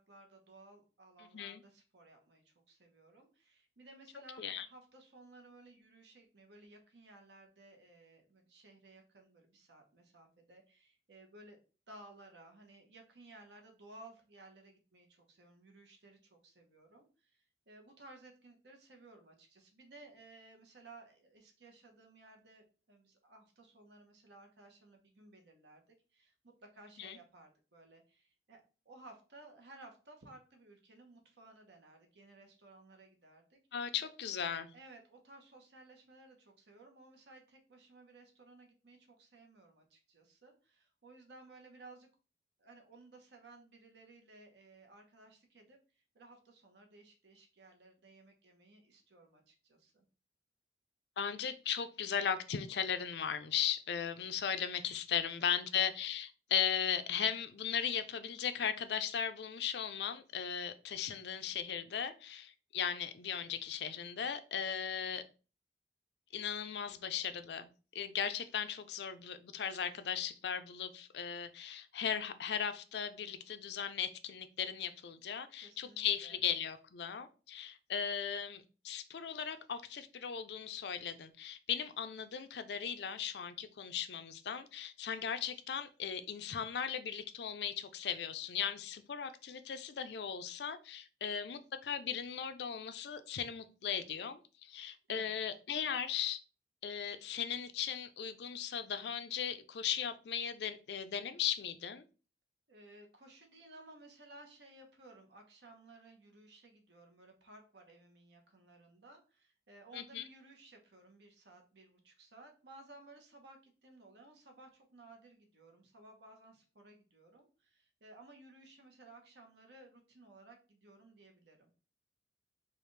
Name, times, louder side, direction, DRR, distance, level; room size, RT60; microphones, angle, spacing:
voice 1, 0.0-11.6 11.9-33.6 34.7-42.1 42.6-50.0 55.6-55.9 75.6-76.4 95.1-95.4 102.7-121.7, right 2 dB, 75° right, 3 dB, 1.0 m, -58 dB
voice 2, 33.7-34.7 51.2-65.2 66.3-96.4 96.8-102.0 109.9-110.2, left 8 dB, 75° left, 11 dB, 0.4 m, -37 dB
4.9 x 2.4 x 3.2 m, 0.35 s
head